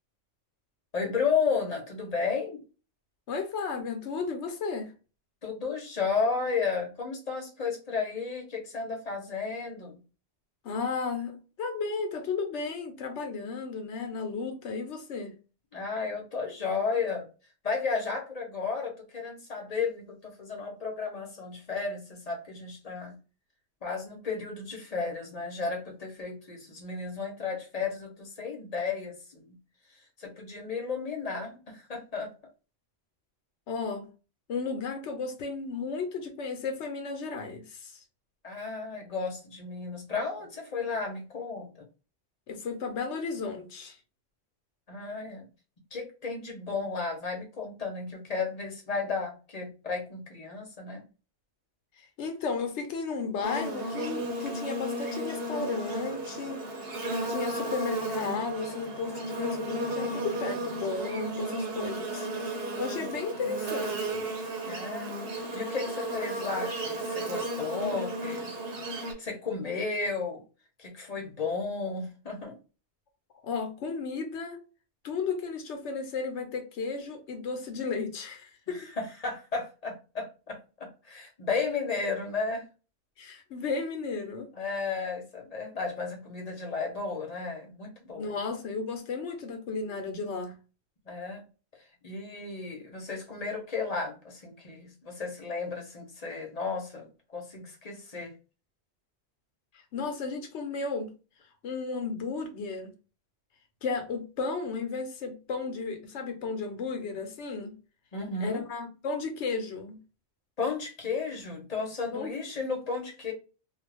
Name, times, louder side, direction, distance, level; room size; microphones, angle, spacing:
voice 1, 0.9-2.6 5.4-10.0 15.7-17.3 17.6-23.2 23.8-29.6 30.2-32.3 38.4-41.7 44.9-45.4 45.9-51.0 64.7-65.1 65.3-68.5 69.2-70.4 70.8-72.6 78.7-82.6 84.5-88.3 91.1-91.4 92.0-98.3 108.1-108.6 110.6-113.3, left 4 dB, 40° left, 0.9 m, -33 dB
voice 2, 3.3-4.9 10.6-15.3 33.7-34.1 34.5-38.0 42.5-44.0 52.0-56.6 57.3-62.3 62.8-64.3 73.4-74.6 75.0-78.9 83.2-84.5 88.1-90.6 99.7-101.1 101.6-102.9 103.8-107.8 108.4-110.0 112.1-112.3, left 4 dB, 75° left, 1.0 m, -34 dB
Buzz, 53.4-69.1, right 1 dB, 60° right, 1.0 m, -34 dB
2.4 x 2.3 x 3.3 m
omnidirectional pair, 1.2 m